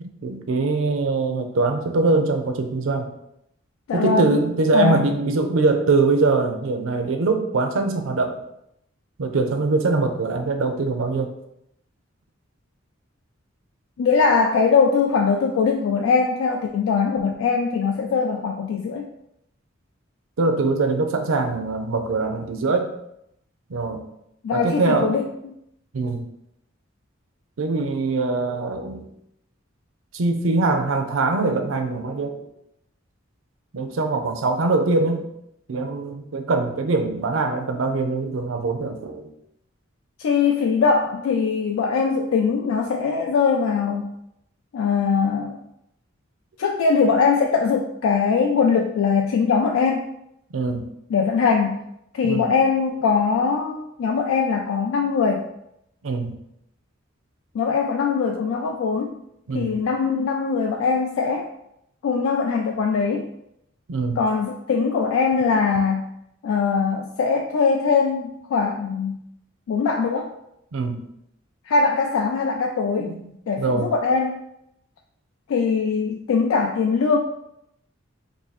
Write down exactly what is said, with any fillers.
cái ờ, toán sẽ tốt hơn trong quá trình kinh doanh. Thế Dạ thì vâng. từ bây giờ em hoạch À, định, ví dụ bây giờ từ bây giờ điểm này đến lúc quán sẵn sàng hoạt động và tuyển xong nhân viên sẽ là mở cửa, em sẽ đầu tư vào bao nhiêu? nghĩa là cái đầu tư khoản đầu tư cố định của bọn em theo tính toán của bọn em thì nó sẽ rơi vào khoảng một tỷ rưỡi. Tức là từ bây giờ đến lúc sẵn sàng ờ, mở cửa là một tỷ rưỡi rồi. Và Và tiếp chi phí cố theo, định. ừ. Thế thì ờ, chi phí hàng hàng tháng để vận hành là bao nhiêu? Nếu trong khoảng khoảng sáu tháng đầu tiên nhé, thì em cái cần cái điểm bán hàng em cần bao nhiêu để thường là vốn được? Chi phí động thì bọn em dự tính nó sẽ rơi vào à, trước tiên thì bọn em sẽ tận dụng cái nguồn lực là chính nhóm bọn em Ừ. để vận hành. Thì Ừ. bọn em có nhóm bọn em là có năm người, Ừ. nhóm bọn em có năm người cùng nhau góp vốn. Ừ. Thì năm năm người bọn em sẽ cùng nhau vận hành cái quán đấy. Ừ. Còn dự tính của bọn em là ờ, sẽ thuê thêm khoảng bốn bạn nữa, Ừ. hai bạn ca sáng, hai bạn ca tối để phụ Rồi. giúp bọn em. Thì tính cả tiền lương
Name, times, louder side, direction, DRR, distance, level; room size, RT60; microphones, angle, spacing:
voice 1, 0.0-3.1 3.9-8.4 9.2-11.3 20.4-22.9 23.7-24.0 24.5-25.2 25.9-26.3 27.6-29.0 30.1-32.4 33.7-35.2 35.7-39.3 50.5-50.8 52.2-52.5 56.0-56.3 59.5-59.8 63.9-64.2 70.7-71.0 73.0-73.1 73.6-73.9, right 3 dB, 75° right, 6 dB, 0.5 m, -22 dB
voice 2, 3.9-4.4 4.7-5.0 14.0-19.0 24.4-25.5 40.2-44.1 44.7-45.6 46.6-50.1 51.1-51.8 52.1-55.5 57.5-59.1 59.5-61.5 62.0-63.3 64.2-66.1 66.4-69.2 69.7-70.3 71.7-73.2 73.5-74.4 75.5-77.2, left 5 dB, 85° left, 2 dB, 0.3 m, -21 dB
2.7 x 2.6 x 4.0 m, 0.78 s
head